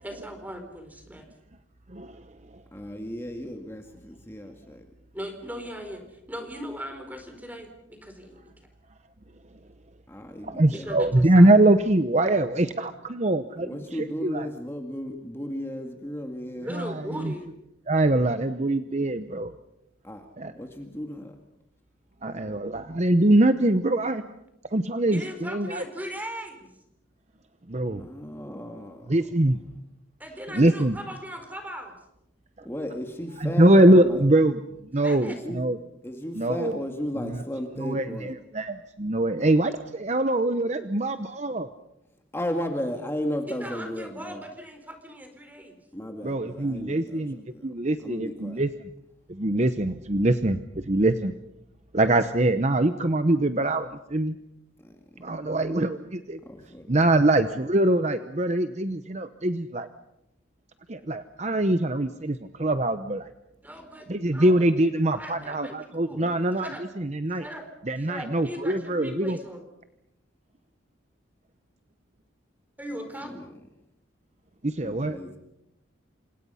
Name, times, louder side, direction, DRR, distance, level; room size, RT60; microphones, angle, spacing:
voice 1, 0.0-1.3 5.1-8.7 10.7-11.5 16.6-17.5 25.1-26.7 30.2-32.0 35.0-35.4 43.5-45.7 63.6-66.2 66.6-66.8 67.4-67.7 68.0-69.6 72.8-73.3, equal, 10° right, 5 dB, 4.4 m, -39 dB
voice 2, 1.9-2.2 10.4-14.5 16.7-17.3 17.9-19.5 20.4-20.5 22.2-24.2 24.7-25.8 27.7-28.0 29.1-29.6 30.5-31.0 33.4-34.6 34.9-35.8 36.3-36.7 37.2-37.4 37.8-41.7 46.2-48.7 49.3-51.3 51.9-54.3 55.2-56.4 56.9-59.9 60.9-63.3 64.1-67.5 67.9-69.4 74.6-75.2, right 1 dB, 35° right, 10 dB, 0.9 m, -23 dB
voice 3, 2.7-4.9 10.1-11.0 11.2-11.3 13.6-16.7 20.0-20.3 20.6-21.4 28.0-29.1 32.6-34.2 35.3-35.6 36.0-38.3 39.4-39.5 42.3-44.4 45.9-47.7 48.0-48.6 54.8-55.0 56.4-56.9 63.7-63.9 66.1-66.3 73.2-73.5 74.8-75.4, equal, 10° left, 4 dB, 2.0 m, -35 dB
28.5 x 26.5 x 5.7 m, 0.85 s
head